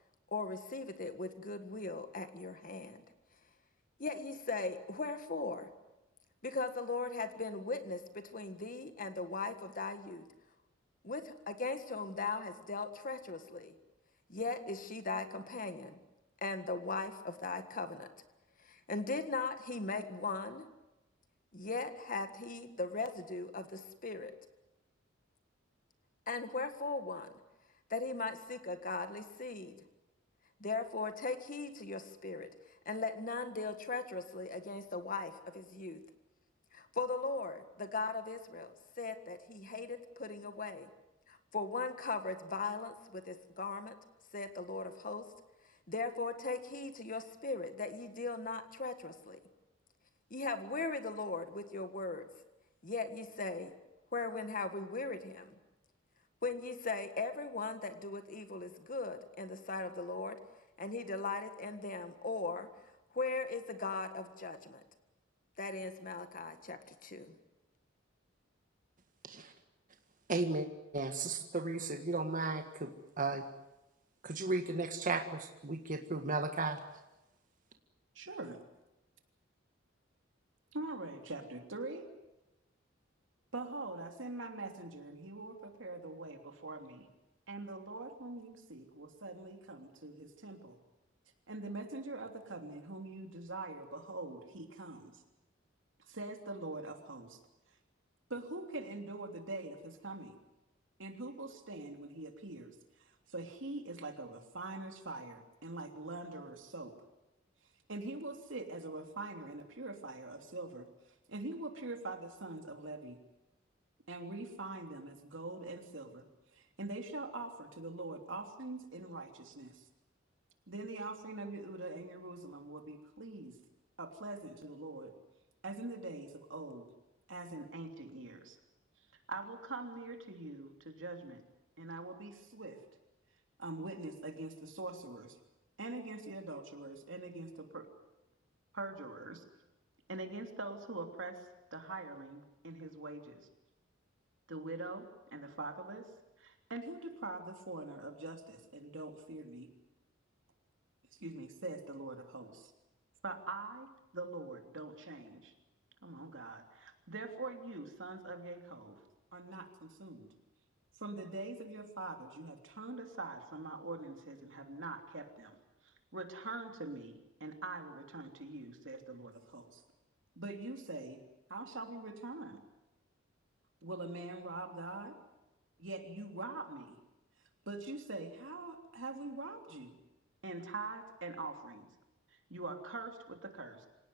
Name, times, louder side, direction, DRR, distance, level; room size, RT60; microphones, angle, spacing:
voice 1, 0.3-3.0 4.0-5.7 6.4-10.2 11.0-13.7 14.3-16.0 16.4-18.1 18.6-20.7 21.5-24.3 26.3-27.3 27.9-29.8 30.6-32.5 32.9-36.0 36.7-40.9 41.3-43.9 44.3-45.2 45.9-49.4 50.3-52.3 52.8-53.7 54.1-55.5 56.4-60.4 60.8-62.7 63.1-64.8 65.6-67.3, left 3 dB, 45° left, 9 dB, 1.7 m, -39 dB
voice 2, 70.3-70.7 70.9-72.9 73.2-73.4 74.2-76.8, right 3 dB, 45° right, 6 dB, 1.7 m, -35 dB
voice 3, 78.1-78.6 80.7-82.1 83.5-87.1 87.5-90.8 91.5-95.2 96.1-97.4 98.3-100.4 101.0-106.9 107.9-110.9 111.3-113.2 114.1-116.2 116.5-119.9 120.7-123.6 124.0-125.1 125.6-126.9 127.3-128.6 129.3-131.4 131.8-132.8 133.6-135.4 135.8-137.9 138.7-139.4 140.1-143.4 144.5-145.0 145.3-146.1 146.4-149.7 151.1-152.7 153.2-155.5 156.0-159.0 159.3-160.3 161.0-165.6 165.8-169.8 170.4-171.2 171.5-172.6 173.8-175.2 175.8-177.0 177.7-180.0 180.4-181.9 182.5-183.9, right 2 dB, 70° right, 5 dB, 3.3 m, -44 dB
26.5 x 18.0 x 9.6 m, 0.98 s
head